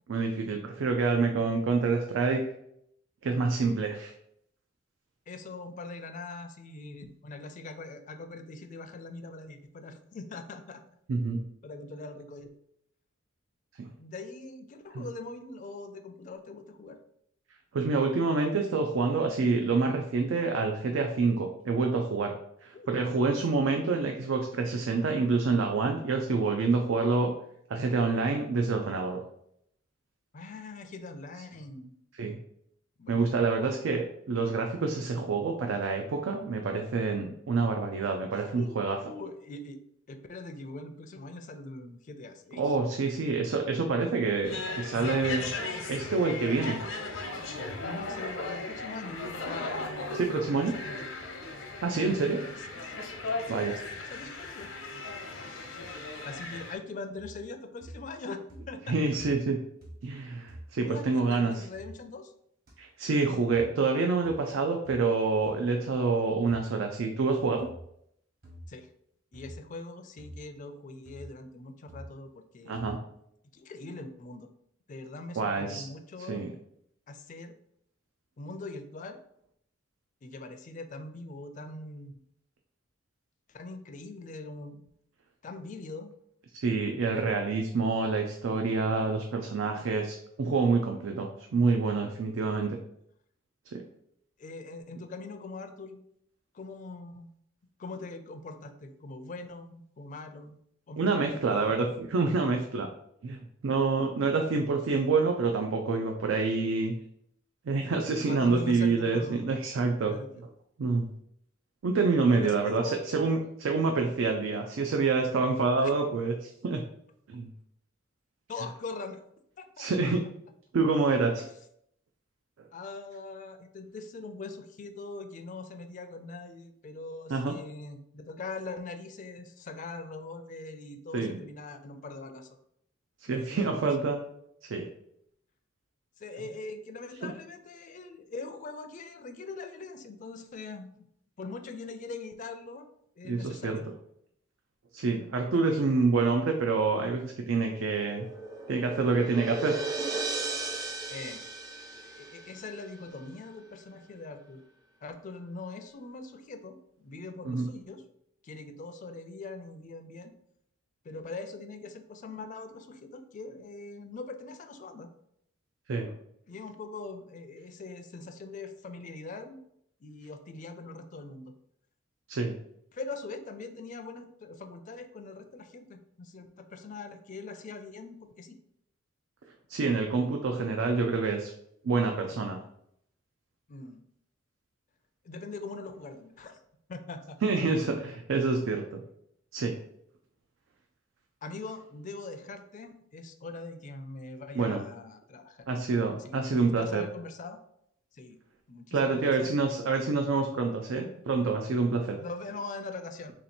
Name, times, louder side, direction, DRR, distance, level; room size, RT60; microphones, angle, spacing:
voice 1, 0.1-2.4 3.2-4.1 11.1-11.4 13.8-13.9 14.9-15.0 17.7-22.3 22.6-27.3 27.7-29.2 32.2-32.4 33.1-39.0 42.6-45.5 45.9-46.8 50.1-50.7 51.8-52.4 53.5-53.8 58.9-59.6 60.0-61.5 62.8-67.7 72.7-73.0 75.4-75.8 76.3-76.5 86.5-92.8 93.7-93.8 101.0-102.9 103.2-106.9 107.7-110.1 110.8-111.1 111.8-112.8 113.1-116.8 117.3-117.5 119.8-120.2 120.7-121.4 127.3-127.6 131.1-131.3 133.3-134.2 134.7-134.9 137.2-137.3 143.2-143.8 144.9-148.3 148.7-149.8 157.4-157.7 165.9-166.1 172.3-172.6 179.7-181.5 181.8-182.6 187.4-189.0 189.5-189.8 194.6-194.8 195.7-197.0 198.9-202.2, right 4 dB, 90° right, 3 dB, 0.4 m, -27 dB
voice 2, 5.3-10.8 11.6-12.5 14.0-17.0 22.7-22.9 30.3-32.0 33.0-33.3 38.3-39.8 40.1-42.8 47.8-51.1 52.1-52.9 53.5-54.7 56.2-58.4 58.7-59.0 60.8-62.3 68.7-68.9 69.3-72.9 73.5-74.5 74.9-76.4 77.1-77.5 78.4-79.2 80.2-82.2 83.5-84.8 85.4-86.1 92.4-92.7 94.4-96.0 96.5-97.3 97.8-100.6 100.9-101.8 108.2-109.4 110.1-110.3 112.3-113.0 115.8-115.9 118.5-119.2 119.6-119.9 122.7-132.5 133.3-133.9 136.2-141.1 141.4-142.9 143.2-143.9 145.5-146.0 151.1-151.4 151.9-154.6 155.0-158.0 158.4-160.3 161.0-165.1 166.5-169.6 170.0-171.5 172.9-178.6 183.7-184.0 185.2-186.6 186.9-187.4 191.4-195.6 196.2-197.6 198.1-198.4 198.7-199.5 202.2-203.3, left 3 dB, 40° left, 8 dB, 0.4 m, -42 dB
sound 1, 44.4-56.7, left 3 dB, 85° left, 0.7 m, -37 dB
sound 2, 57.2-57.5 57.8-58.2 58.5-58.9 59.1-59.5 59.8-60.1 60.5-60.7 61.7-61.9 62.7-62.8 63.5-63.7 64.2-64.4 64.8-65.0 65.4-65.5 66.5-66.6 67.6-67.8 68.4-68.7 69.3-69.6 70.2-70.4 71.1-71.3 71.9-72.1 72.7-73.0, equal, 50° right, 1.1 m, -47 dB
sound 3, 147.6-152.8, right 3 dB, 20° right, 0.4 m, -36 dB
3.1 x 2.9 x 4.2 m, 0.73 s
head